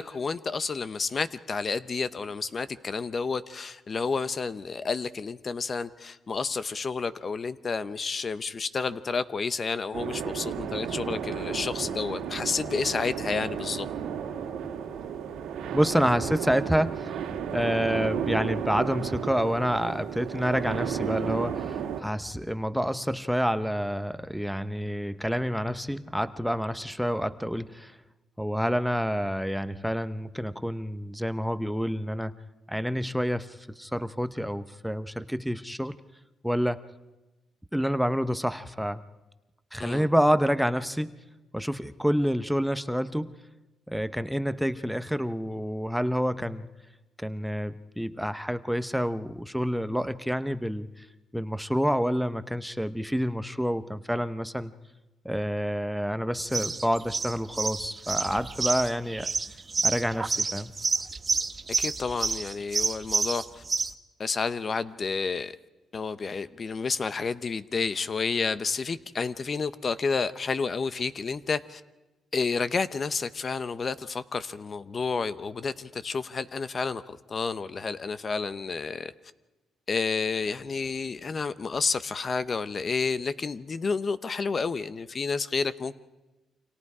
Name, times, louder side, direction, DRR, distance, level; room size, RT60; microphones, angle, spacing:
voice 1, 0.0-13.9 39.8-40.1 61.7-63.6 64.2-65.6 65.9-71.8 72.3-79.1 79.9-86.0, left 4 dB, 40° left, 14 dB, 0.9 m, -30 dB
sound 1, 9.9-22.0, right 8 dB, 85° right, 2.1 m, -33 dB
voice 2, 15.7-17.2 17.5-28.0 28.4-32.4 32.7-35.9 36.4-36.8 37.7-39.0 39.7-41.1 41.5-43.3 43.9-46.7 47.2-51.1 51.3-54.7 55.2-59.3 59.8-60.7, equal, ahead, 12 dB, 0.8 m, -28 dB
sound 2, 56.5-63.9, right 4 dB, 30° right, 1.0 m, -29 dB
29.0 x 25.5 x 4.9 m, 1.1 s
cardioid pair, 90°, 0 cm